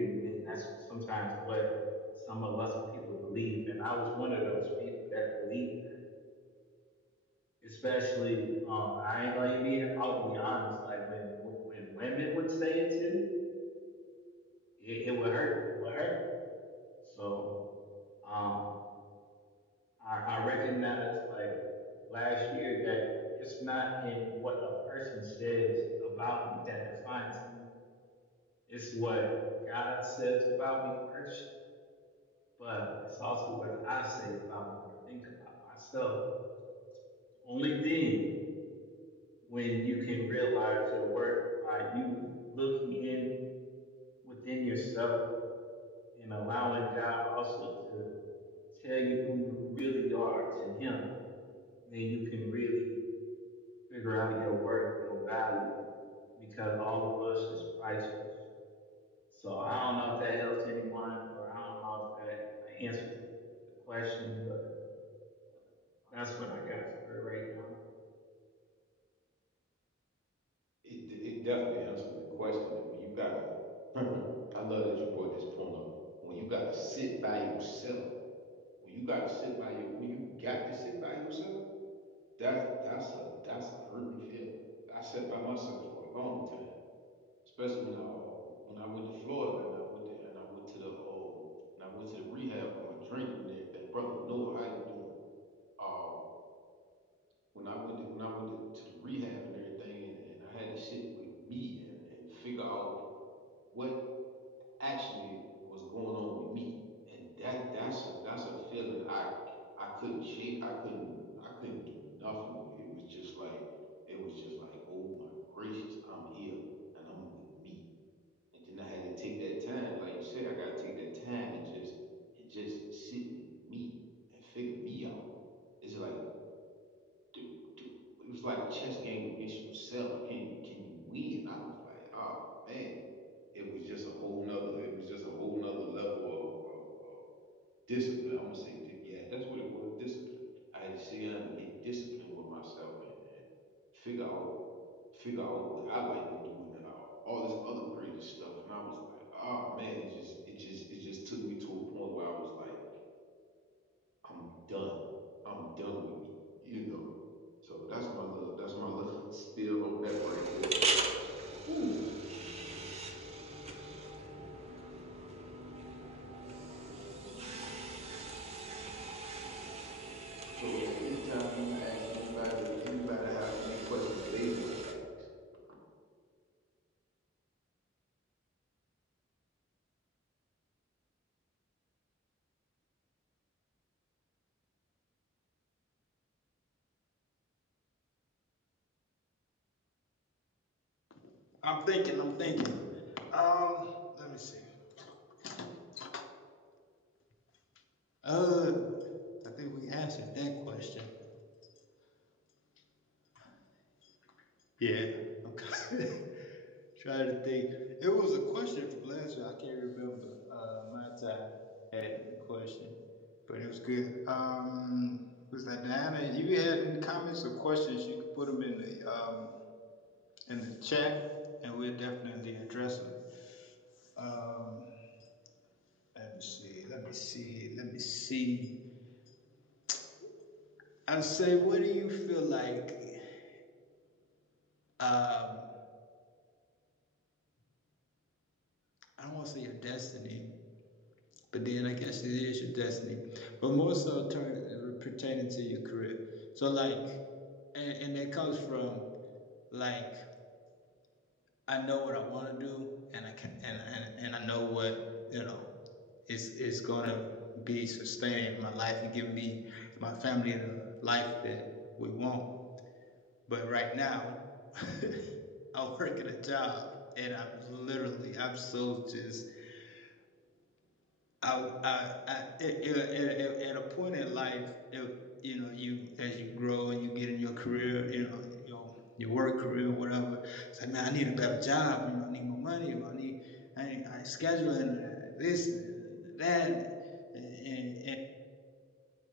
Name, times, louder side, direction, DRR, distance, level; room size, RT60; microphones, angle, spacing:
voice 1, 0.0-1.7 2.3-6.0 7.6-13.2 14.8-16.1 17.2-17.5 18.2-18.6 20.0-21.5 22.1-23.0 23.4-25.7 26.0-27.7 28.7-29.3 29.7-31.4 32.6-34.8 35.1-36.2 37.4-38.2 39.5-43.3 44.2-45.2 46.2-48.1 48.8-51.0 51.9-52.9 53.9-55.7 56.4-58.1 59.4-63.0 63.9-64.7 66.1-67.7, equal, 10° left, -6 dB, 2.2 m, -35 dB
voice 2, 70.8-73.5 73.9-74.2 74.5-75.8 76.2-78.1 78.8-81.6 82.4-84.5 84.9-86.7 87.6-91.4 91.8-95.1 95.8-96.2 97.5-102.9 103.7-103.9 104.8-106.7 107.1-109.4 109.7-113.6 114.1-116.6 116.9-117.8 118.5-121.9 122.4-123.9 124.4-125.2 125.8-126.2 127.3-127.9 128.2-132.4 132.6-132.9 133.5-137.2 137.9-140.4 140.7-143.4 143.9-144.5 145.1-152.8 154.2-154.9 155.4-156.3 156.6-157.0 157.6-160.7 161.7-162.0 170.6-175.3, equal, 90° right, -2 dB, 1.8 m, -40 dB
sound 1, 160.1-174.9, right 3 dB, 35° right, 0.7 m, -41 dB
voice 3, 191.6-192.7 193.2-194.7 195.0-196.2 198.2-199.1 199.4-201.1 203.4-203.5 204.8-205.2 205.4-206.6 207.0-207.7 208.0-211.5 211.9-212.9 213.5-215.2 215.5-219.5 220.5-221.2 221.6-223.7 224.2-224.8 226.1-228.7 229.9-230.3 231.1-233.4 235.0-235.7 239.2-240.5 241.5-246.2 246.6-247.2 247.7-249.0 249.7-250.2 251.7-252.9 253.1-255.0 255.3-255.7 256.3-257.3 257.5-261.7 262.0-262.4 263.5-264.4 264.7-265.3 265.7-266.9 267.2-270.1 271.4-274.6 274.9-275.1 275.4-286.9 287.3-288.2, left 2 dB, 80° left, 5 dB, 0.8 m, -35 dB
8.5 x 4.8 x 5.0 m, 2.1 s
head